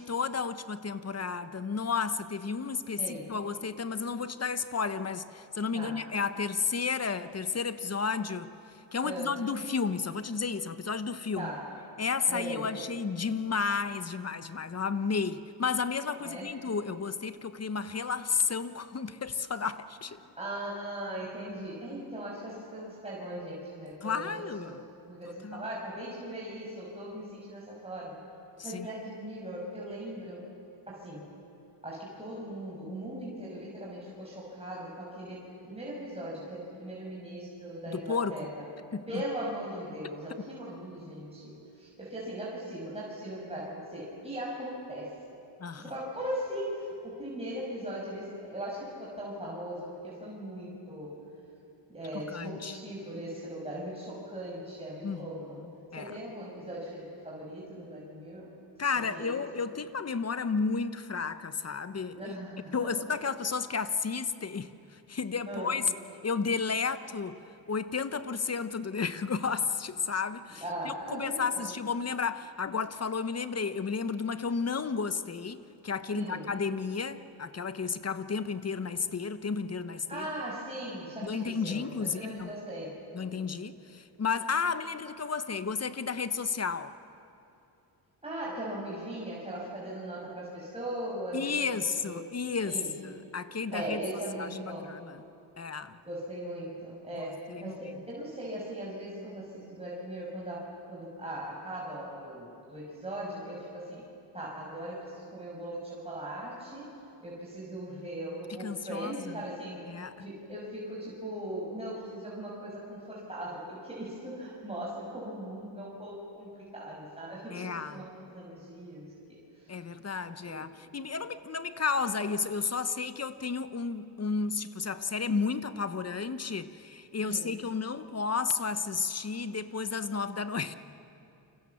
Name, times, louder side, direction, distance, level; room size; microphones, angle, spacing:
voice 1, 0.0-8.5 8.9-11.5 12.0-20.2 24.0-24.8 25.4-25.6 28.6-28.9 37.9-38.5 38.9-39.2 45.6-45.9 52.1-52.8 55.0-55.6 55.9-56.1 58.8-62.3 62.7-65.8 66.2-67.4 67.7-80.3 81.2-82.5 83.1-87.0 91.3-94.0 94.4-94.6 94.9-95.2 95.6-96.0 97.5-97.9 108.6-109.4 109.9-110.2 117.5-118.0 119.7-130.7, left 5 dB, 35° left, 1.2 m, -32 dB
voice 2, 3.0-3.3 5.7-6.0 9.0-9.3 11.4-11.6 12.3-12.8 16.2-16.5 20.4-24.7 25.0-28.2 28.6-30.4 30.9-31.3 31.8-38.6 39.1-45.1 45.8-51.1 51.9-55.6 55.9-58.5 59.1-59.3 62.1-63.2 65.5-65.8 70.5-71.7 76.1-76.5 80.1-82.9 88.2-91.5 91.9-92.2 92.6-92.9 93.7-94.9 96.0-104.1 104.3-106.9 107.2-109.8 110.2-119.7 120.4-120.7 127.2-127.5, right 1 dB, 15° right, 6.3 m, -39 dB
29.0 x 25.5 x 7.2 m
cardioid pair, 70°, 43 cm